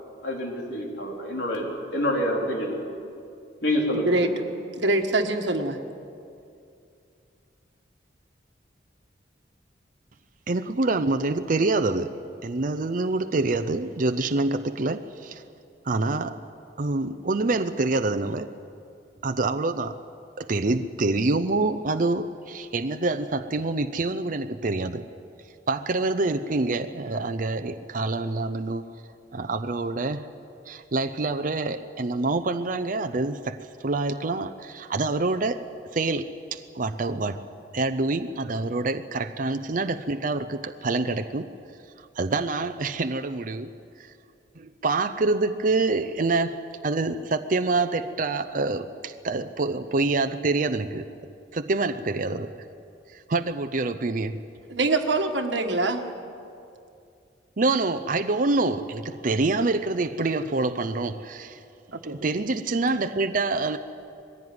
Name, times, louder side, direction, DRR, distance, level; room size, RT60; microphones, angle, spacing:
voice 1, 0.2-1.7 1.9-2.8 3.6-4.1, left 1 dB, 85° left, -1 dB, 4.1 m, -27 dB
voice 2, 4.8-5.8 54.7-56.0 61.9-62.2, right 2 dB, 85° right, 4 dB, 1.4 m, -24 dB
voice 3, 10.5-12.2 12.4-15.4 15.8-16.4 16.8-18.5 19.2-20.0 20.4-25.1 25.7-28.8 29.3-30.3 30.7-35.6 35.9-37.4 37.7-41.5 42.0-43.7 44.0-44.1 44.6-51.1 51.5-52.5 53.1-54.4 57.6-61.6 62.0-63.8, right 3 dB, 50° right, 8 dB, 0.7 m, -26 dB
21.5 x 15.5 x 9.6 m, 2.5 s
head